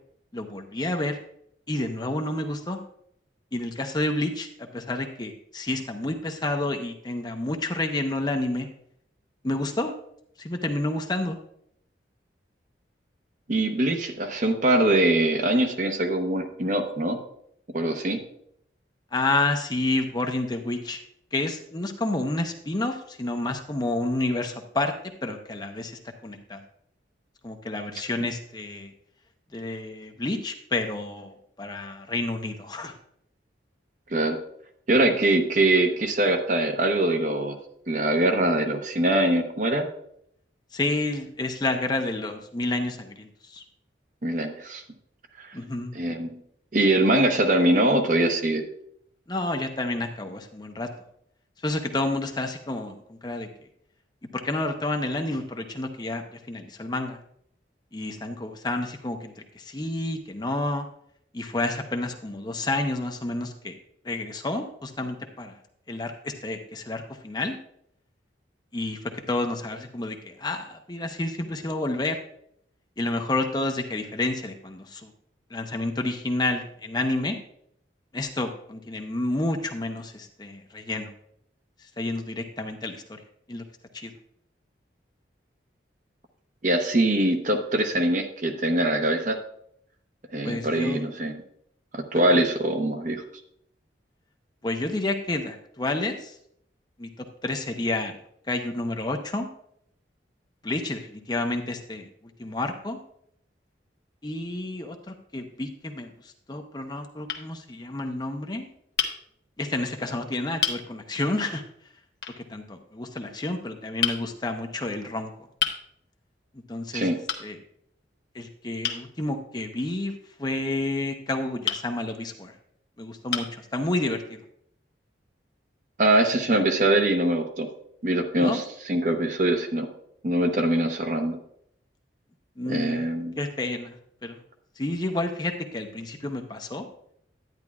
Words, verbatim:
lo volví a ver y de nuevo no me gustó. Y en el caso de Bleach, a pesar de que sí está muy pesado y tenga mucho relleno el anime, me gustó, sí me terminó gustando. Y Bleach hace un par de años se habían sacado como un spin-off, ¿no? O algo así. Ah, sí, Burning the Witch, que es, no es como un spin-off, sino más como un universo aparte, pero que a la vez está conectado. Es como que la versión este de Bleach, pero para Reino Unido. Claro. ¿Y ahora qué, qué, qué saga está? ¿Algo de los, la guerra de los cien años? ¿Cómo era? Sí, es la guerra de los mil años sangrientos. Mira. Ujú. Eh, ¿y el manga ya terminó o todavía sigue? No, ya también acabó hace un buen rato. Es por eso que todo el mundo está así como con cara de que, ¿y por qué no retoman el anime aprovechando que ya, ya finalizó el manga? Y están como, estaban así como que entre que sí, que no. Y fue hace apenas como dos años más o menos que regresó justamente para el arco, este, que es el arco final. Y fue que todos nos agarramos así como de que, ah, mira, sí, siempre se iba a volver. Y lo mejor de todo es de que a diferencia de cuando su lanzamiento original en anime, esto contiene mucho menos este relleno. Se está yendo directamente a la historia. Y es lo que está chido. Y así, top tres animes que tengan a la cabeza, eh, Pues por ahí, no yo, sé, actuales o más viejos. pues yo diría que de actuales, mi top tres sería Kaiju número ocho, Bleach, definitivamente este último arco. Y otro que vi que me gustó, pero no me acuerdo cómo se llama el nombre. Este en este caso no tiene nada que ver con acción, porque tanto me gusta la acción, pero también me gusta mucho el ronco. Entonces, Sí. este, el que el último que vi fue Kaguya-sama Love is War. Me gustó mucho, está muy divertido. Ah, ese yo lo empecé a ver y no me gustó. Vi los ¿No? primeros cinco episodios y no, no me terminó cerrando. Mm, Eh, qué pena, pero sí, igual fíjate que al principio me pasó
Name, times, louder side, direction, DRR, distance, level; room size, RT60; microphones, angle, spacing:
voice 1, 0.3-1.2 1.7-2.8 3.5-8.7 9.4-9.9 10.4-11.4 19.1-21.0 21.3-24.9 25.2-26.6 27.4-28.9 29.5-32.9 40.7-43.6 45.5-46.0 49.3-50.9 51.6-53.5 54.3-57.2 57.9-60.9 61.3-63.7 64.0-65.6 65.9-67.6 68.7-72.2 73.0-75.1 75.5-77.4 78.1-81.1 82.0-83.2 83.5-83.6 83.9-84.1 90.4-91.1 92.3-92.4 94.6-96.3 97.0-98.2 98.5-99.5 100.6-102.1 102.4-103.0 104.2-108.7 109.6-111.6 112.5-115.3 116.7-117.1 117.4-117.6 118.3-120.1 120.4-122.5 123.0-124.4 128.4-128.6 132.6-133.1 133.4-134.4 134.8-136.9, left 2 dB, 20° left, 5 dB, 0.6 m, -30 dB
voice 2, 13.5-17.2 17.7-18.2 28.2-28.3 34.1-34.4 34.9-37.6 37.9-39.9 44.2-44.8 45.4-45.6 45.9-46.3 46.7-48.6 86.6-89.4 90.3-91.4 91.9-93.2 116.9-117.2 126.0-127.7 128.0-129.9 130.2-131.4 132.7-133.4, right 1 dB, 40° right, 5 dB, 0.8 m, -23 dB
sound 1, 105.5-106.1 106.8-107.0 107.3-107.5 109.0-109.2 110.0-110.1 110.6-110.8 112.2-112.4 114.0-114.2 115.6-115.8 117.3-117.5 118.8-119.0 121.6-121.8 122.7-122.8 123.3-123.6, left 9 dB, 60° left, 0.9 m, -28 dB
10.5 x 9.5 x 2.3 m, 0.71 s
head